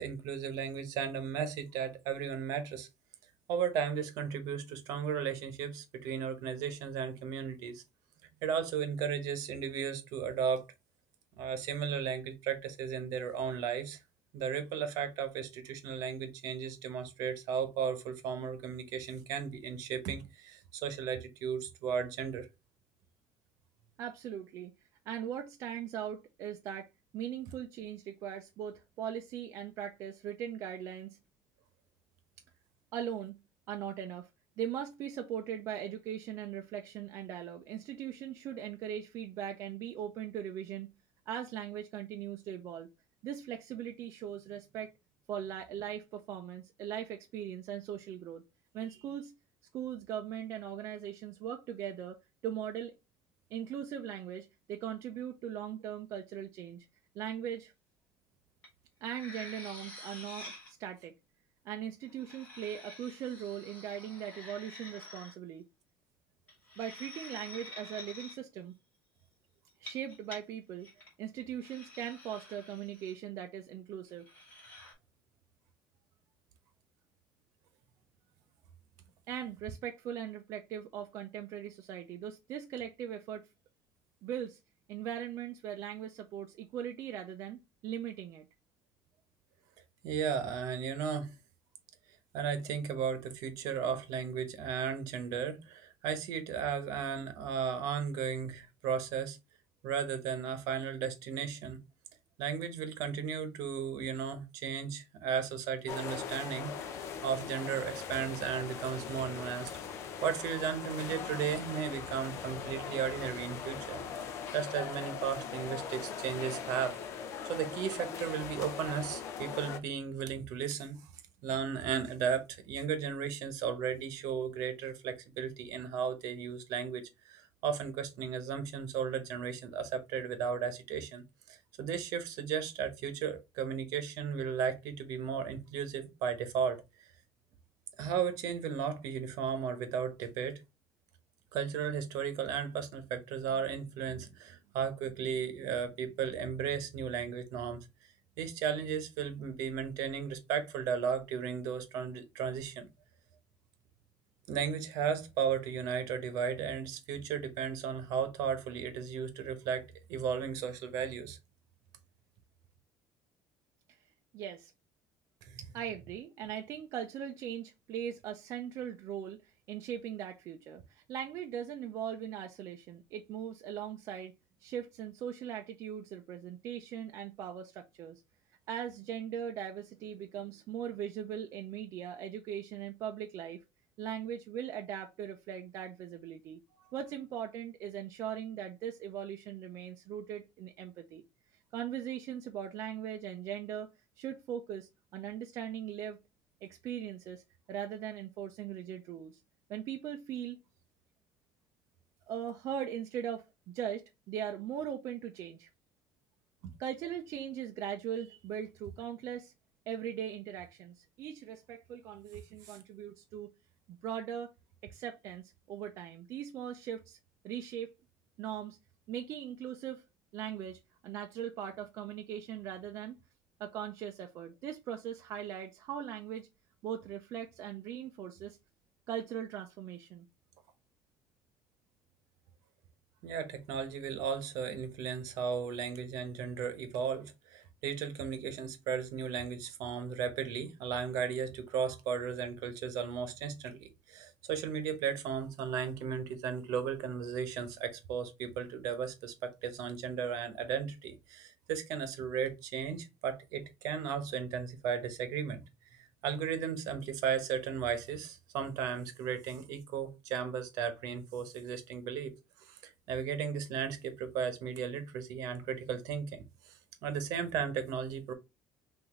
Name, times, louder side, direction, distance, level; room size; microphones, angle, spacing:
voice 1, 0.0-2.9 3.5-7.8 8.4-10.6 11.4-14.0 14.3-22.5 90.0-91.4 92.3-99.4 99.8-101.8 102.4-117.0 117.4-121.0 121.4-137.1 138.0-140.6 141.5-147.8 148.4-152.9 154.5-161.4 165.4-165.6 212.6-212.8 233.2-255.6 255.9-268.3, right 7 dB, 75° right, 0.9 m, -35 dB
voice 2, 24.0-24.7 25.1-26.9 27.1-31.2 32.9-33.4 33.7-34.3 34.6-40.9 41.3-42.9 43.2-44.9 45.3-48.4 48.7-49.3 49.7-52.9 53.5-56.9 57.1-57.7 59.0-61.1 61.6-65.7 66.8-68.8 69.8-74.3 79.3-83.4 84.2-84.6 84.9-88.5 163.9-164.0 164.3-164.7 165.6-174.3 174.6-178.2 178.7-183.6 184.0-186.6 186.9-191.2 191.7-193.9 194.2-196.2 196.6-197.4 197.7-199.4 199.7-200.6 202.3-205.7 206.8-209.5 209.9-213.5 213.9-214.5 214.8-217.2 217.4-217.9 218.4-218.8 219.1-220.0 220.3-223.2 223.6-226.5 226.8-228.6 229.1-230.3, right 10 dB, 50° right, 0.5 m, -40 dB
sound 1, 58.6-58.7 59.0-60.7 62.0-65.3 66.5-68.4 69.7-70.4 70.8-71.1 71.6-73.1 74.2-74.9, left 1 dB, 25° left, 2.9 m, -49 dB
sound 2, 105.9-119.8, left 7 dB, 45° left, 0.6 m, -41 dB
5.9 x 2.6 x 3.1 m
cardioid pair, 180°, 6 cm